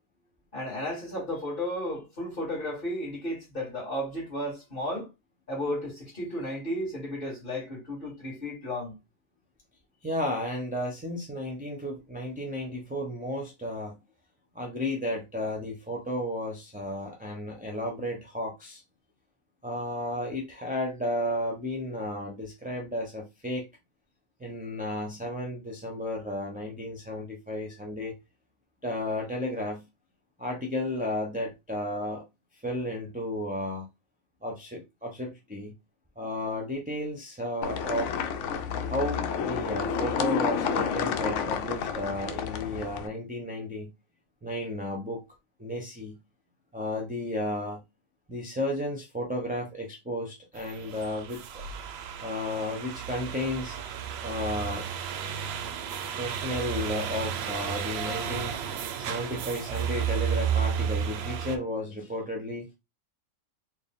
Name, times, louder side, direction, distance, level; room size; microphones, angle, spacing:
voice 1, 0.5-5.1 5.5-9.0, left 1 dB, 40° left, 1.9 m, -33 dB
voice 2, 10.0-14.0 14.5-18.8 19.6-23.7 24.4-28.1 28.8-29.8 30.4-32.3 32.6-33.9 34.4-35.7 36.2-38.2 38.9-43.9 44.4-45.2 45.6-46.2 46.7-47.8 48.3-51.6 52.2-53.8 54.2-54.8 56.1-58.6 59.0-62.7, left 1 dB, 10° right, 0.5 m, -33 dB
sound 1, 37.6-43.1, left 6 dB, 70° left, 0.9 m, -30 dB
sound 2, 50.6-61.6, right 8 dB, 65° right, 0.7 m, -32 dB
4.4 x 2.1 x 3.6 m
omnidirectional pair, 1.4 m